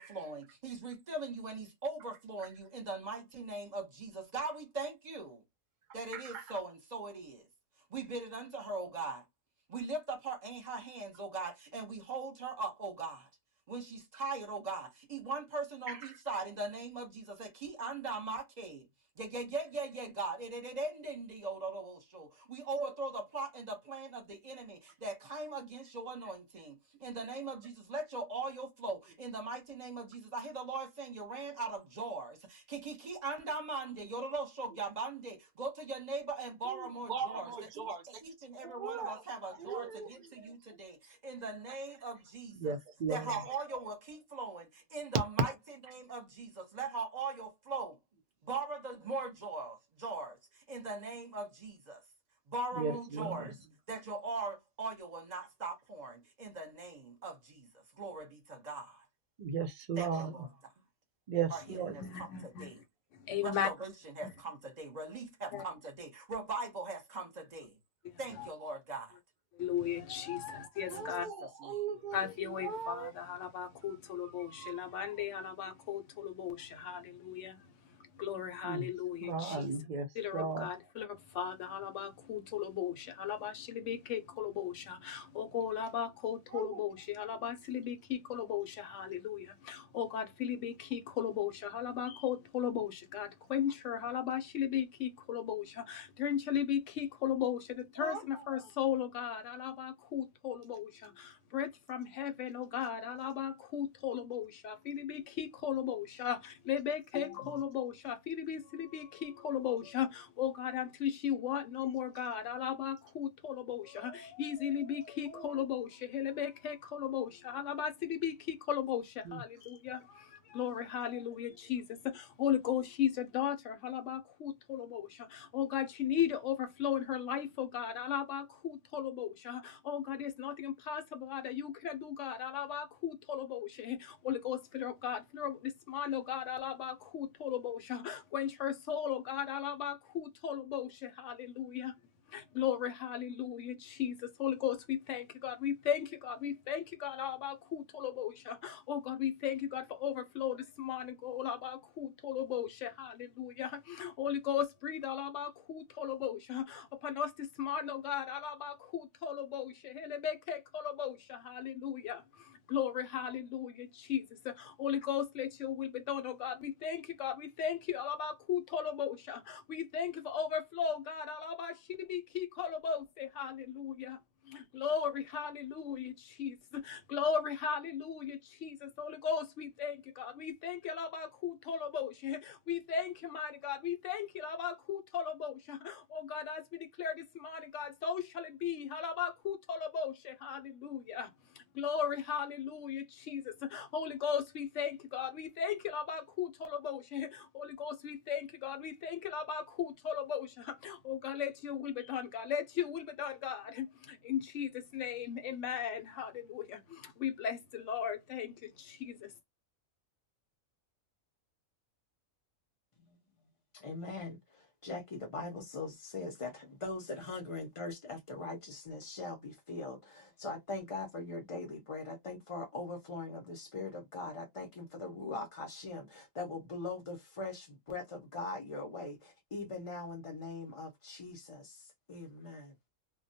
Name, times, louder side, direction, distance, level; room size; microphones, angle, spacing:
voice 1, 0.0-5.4 5.9-7.5 7.9-9.2 9.7-13.3 13.7-18.9 19.2-42.8 43.1-48.0 48.4-52.0 52.5-59.1 60.0-60.7 61.5-62.8 63.4-67.8 68.2-69.2 70.9-71.3 71.6-71.7, right 3 dB, 40° right, 0.8 m, -40 dB
voice 2, 6.1-6.4 15.9-16.0 22.8-22.9 36.7-38.0 38.6-39.2 39.6-40.1 42.6-43.4 52.7-53.5 59.4-60.4 61.3-61.9 70.9-73.1 74.5-74.7 78.6-78.9 79.2-80.1 80.3-80.7 86.5-86.8 98.0-98.2 119.3-119.4, right 5 dB, 60° right, 0.5 m, -37 dB
voice 3, 62.0-62.7 63.2-63.7 65.5-65.6 68.0-68.5 69.5-71.3 72.1-77.7 78.1-79.7 80.1-141.9 142.3-174.2 174.4-191.3 191.6-209.3, left 9 dB, 70° left, 0.9 m, -36 dB
voice 4, 213.7-232.7, left 3 dB, 45° left, 0.4 m, -41 dB
2.2 x 2.1 x 2.7 m
omnidirectional pair, 1.4 m